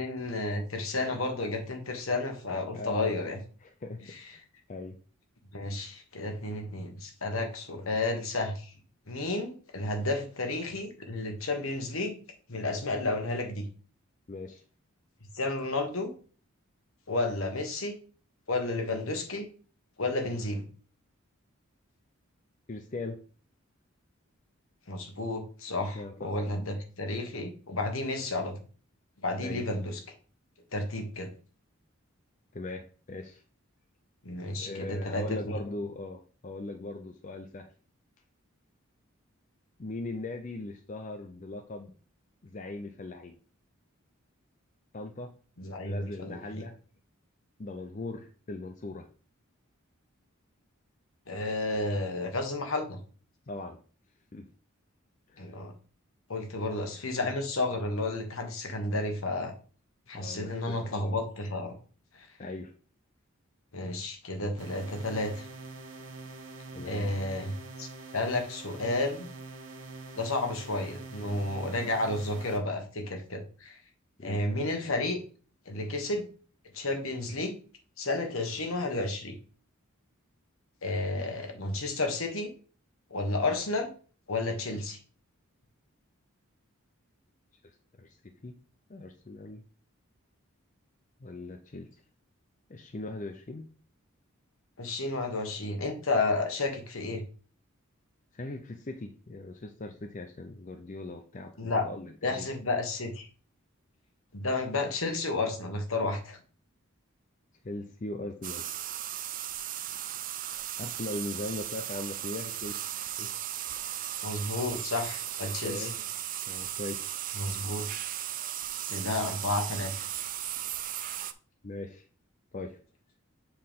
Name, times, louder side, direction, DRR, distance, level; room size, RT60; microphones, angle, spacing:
voice 1, 0.0-3.4 4.1-4.2 5.5-8.7 9.1-12.2 12.5-13.7 15.3-16.1 17.1-17.9 18.5-19.5 20.0-20.6 24.9-28.6 29.2-30.0 30.7-31.3 34.2-35.6 45.6-46.7 51.3-53.0 55.4-55.7 56.3-59.5 60.1-61.7 63.7-65.5 66.8-69.3 70.1-73.8 74.2-75.2 75.6-76.2 76.7-77.5 78.0-79.4 80.8-82.5 83.1-83.9 84.3-85.0 94.8-97.2 101.6-101.9 102.2-103.3 104.3-106.4 114.2-115.9 117.3-117.9 118.9-120.0, left 2 dB, 75° left, 4 dB, 1.4 m, -32 dB
voice 2, 2.7-3.2 3.6-4.0 4.3-4.4 4.7-5.0 7.7-7.8 14.3-14.6 22.7-23.2 25.9-26.3 29.4-29.6 32.5-33.4 34.5-37.7 39.8-41.9 42.4-43.4 44.9-45.3 45.8-46.8 47.6-49.1 53.5-53.8 54.3-54.5 55.3-55.6 60.1-61.2 62.4-62.7 66.7-67.1 74.2-74.4 88.0-88.2 88.4-88.5 88.9-89.6 91.2-91.9 92.7-93.7 98.3-102.5 107.6-108.7 110.8-113.3 113.7-113.9 115.6-116.0 116.5-117.0 121.6-122.0 122.5-122.8, left 2 dB, 35° left, 5 dB, 0.5 m, -39 dB
sound 1, 64.6-72.6, right 3 dB, 90° right, 1.6 m, -45 dB
sound 2, 108.4-121.3, right 12 dB, 40° right, 0.4 m, -36 dB
7.5 x 4.3 x 3.6 m, 0.40 s
head